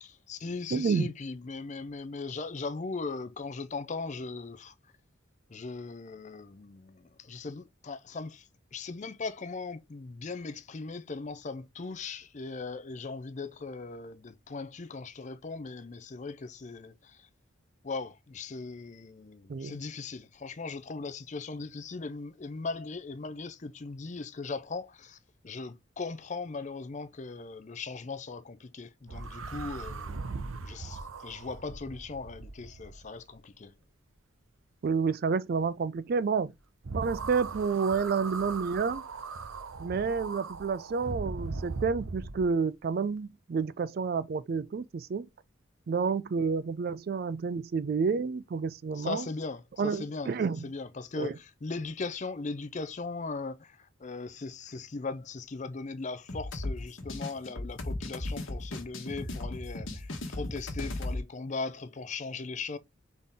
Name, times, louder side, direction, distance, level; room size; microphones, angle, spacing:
voice 1, 0.0-4.7 5.5-8.5 8.7-17.3 17.8-25.2 25.4-30.3 30.6-33.7 49.0-50.4 50.6-62.8, left 3 dB, 35° left, 0.5 m, -39 dB
voice 2, 0.7-1.1 19.5-19.8 34.8-36.5 36.9-39.0 39.8-45.3 45.9-49.3 49.8-50.6 51.2-51.4, right 5 dB, 50° right, 0.3 m, -29 dB
sound 1, 29.1-33.3 36.8-42.5, right 4 dB, 90° right, 0.7 m, -39 dB
sound 2, 56.3-61.2, left 2 dB, 70° left, 1.2 m, -36 dB
4.1 x 3.7 x 3.5 m
head